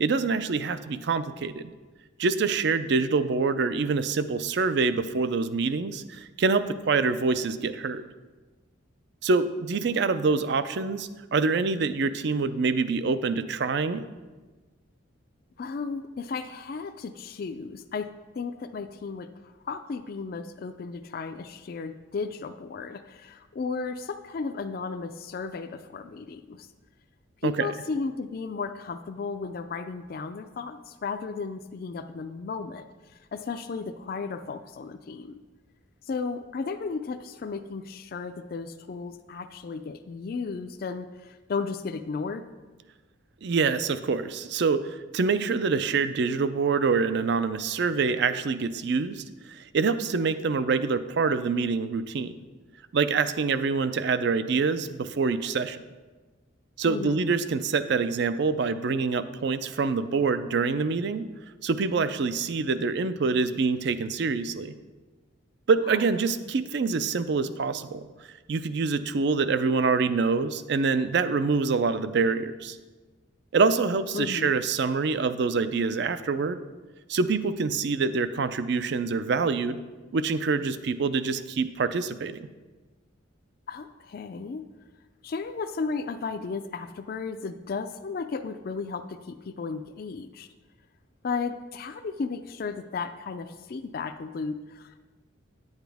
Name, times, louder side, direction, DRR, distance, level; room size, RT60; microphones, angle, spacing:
voice 1, 0.0-1.6 2.2-8.0 9.2-14.0 27.4-27.7 43.4-52.3 52.9-55.8 56.8-61.3 61.6-64.7 65.7-68.1 68.5-72.8 73.5-76.6 77.1-79.8 80.1-82.4, right 4 dB, 55° right, 13 dB, 0.4 m, -26 dB
voice 2, 15.6-18.1 18.3-19.3 19.6-26.7 27.4-32.8 33.1-35.3 36.1-42.4 56.9-57.2 65.9-66.3 74.1-74.5 83.7-84.6 85.2-90.5 91.2-95.0, left 4 dB, 50° left, 8 dB, 0.3 m, -34 dB
9.9 x 8.1 x 3.4 m, 1.3 s
head